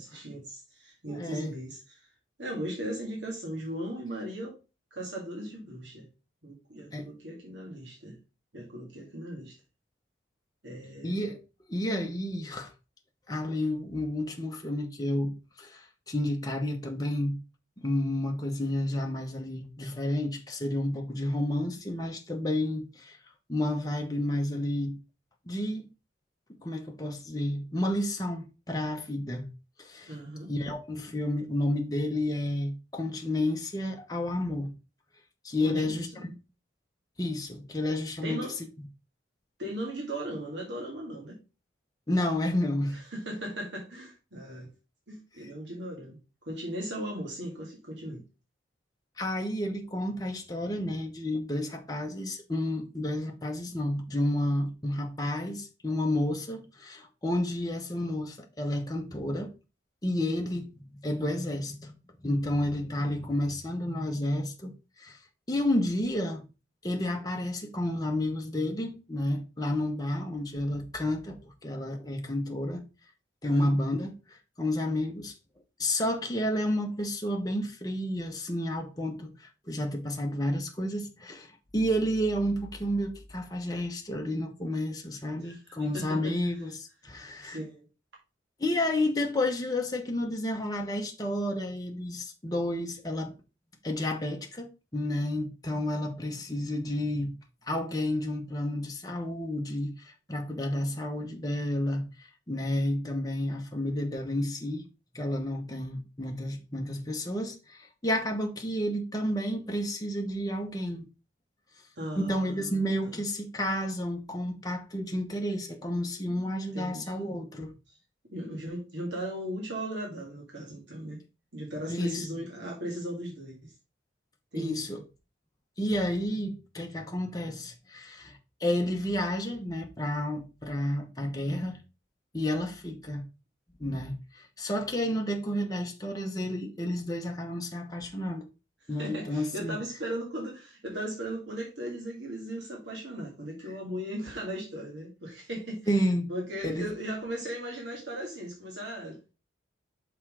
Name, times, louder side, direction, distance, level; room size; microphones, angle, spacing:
voice 1, 0.0-2.0 2.4-4.5 4.9-6.1 6.4-8.2 8.5-9.5 10.6-11.1 30.1-30.5 35.6-36.3 38.2-38.6 39.6-41.4 42.9-44.7 45.1-46.2 46.5-48.2 73.4-73.8 85.4-86.4 87.4-87.9 112.0-113.2 116.7-117.4 118.2-121.2 121.5-123.7 124.5-125.0 139.0-145.8 146.3-149.3, right 1 dB, 65° right, 1.9 m, -37 dB
voice 2, 1.1-1.5 6.9-7.1 11.0-11.4 11.7-12.7 13.3-17.4 17.8-23.2 23.5-25.0 25.5-25.8 26.6-29.5 29.8-30.2 30.5-34.7 35.4-36.1 37.2-38.4 42.1-43.0 45.4-45.5 49.2-59.5 60.0-62.0 62.2-64.7 65.0-65.2 65.5-66.4 66.8-72.8 73.4-74.1 74.6-75.3 75.8-87.6 88.6-93.3 93.8-97.3 97.7-104.9 105.1-111.1 112.2-117.7 121.9-122.2 124.6-125.0 125.8-131.8 132.3-133.2 133.8-138.4 138.9-139.8 145.9-146.3 146.6-146.9, left 1 dB, 20° left, 1.0 m, -31 dB
5.6 x 4.3 x 4.9 m
head